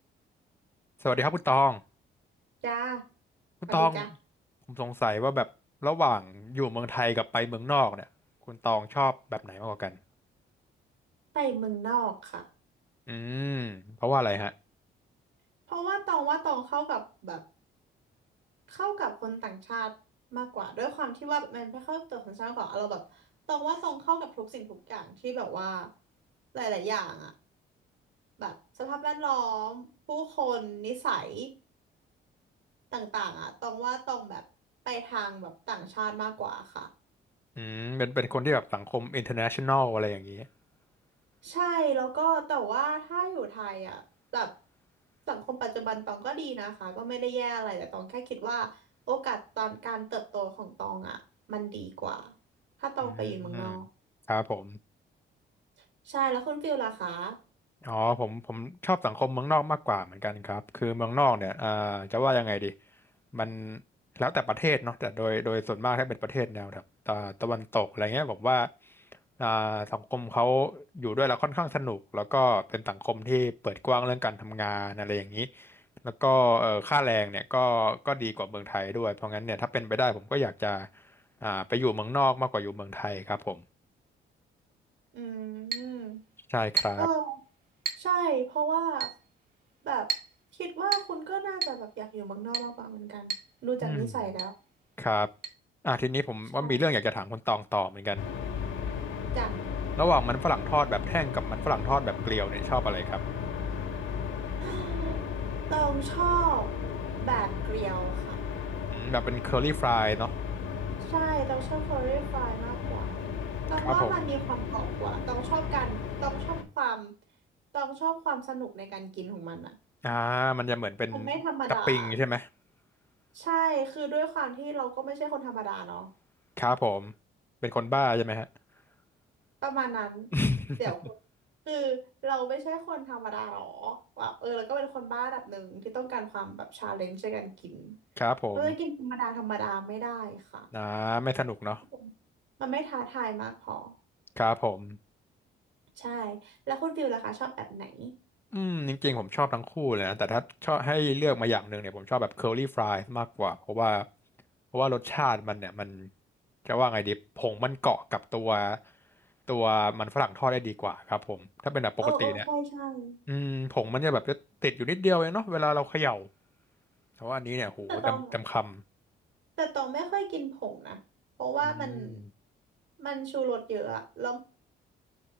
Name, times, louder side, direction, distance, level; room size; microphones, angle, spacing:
voice 1, 1.0-1.8 3.7-4.0 4.7-5.5 5.8-8.1 8.5-10.0 13.1-14.5 37.6-40.5 53.5-53.8 54.3-54.8 57.8-62.7 63.3-63.8 64.2-68.7 69.4-75.8 76.0-80.9 81.4-83.6 86.5-87.1 93.8-94.1 95.0-95.3 95.8-98.2 100.0-103.2 108.9-110.4 113.8-114.1 120.0-121.3 121.9-122.5 126.6-127.1 127.6-128.5 130.3-130.8 138.2-138.6 140.7-141.8 144.4-145.0 148.5-154.0 154.7-156.1 156.6-158.8 159.5-161.9 162.2-162.4 163.3-164.4 164.6-166.3 167.2-168.8 171.9-172.0, left 1 dB, 10° left, 0.5 m, -29 dB
voice 2, 2.6-3.1 3.7-4.1 11.3-12.4 15.7-17.4 18.7-19.9 20.3-23.0 23.5-25.9 26.5-27.3 28.4-28.5 28.8-31.5 32.9-34.4 34.9-36.9 41.4-44.0 44.3-44.5 45.3-48.8 49.1-51.2 51.5-52.3 52.8-53.9 56.1-57.4 85.1-86.2 87.0-87.4 88.0-89.1 89.8-90.1 90.6-93.3 93.6-94.5 96.6-96.8 99.3-99.5 104.6-105.3 105.7-106.7 107.2-108.4 111.0-113.3 113.7-117.1 117.7-119.7 121.1-122.1 123.3-126.1 129.6-130.3 130.8-131.1 131.7-137.9 138.6-140.7 142.0-142.1 142.6-143.9 146.0-148.2 162.0-163.2 167.9-168.4 169.6-171.0 171.4-172.2 173.0-174.4, right 7 dB, 65° right, 3.5 m, -32 dB
Chink clink, 85.7-85.9 86.8-87.1 87.9-88.1 89.0-89.2 90.1-90.3 90.9-91.2 91.6-91.8 92.5-92.7 93.3-93.5 93.8-93.9 94.4-94.5 95.4-95.5, right 6 dB, 45° right, 2.1 m, -32 dB
sound 1, 98.1-116.6, left 6 dB, 80° left, 2.0 m, -34 dB
8.2 x 4.3 x 3.8 m
cardioid pair, 90°, 20 cm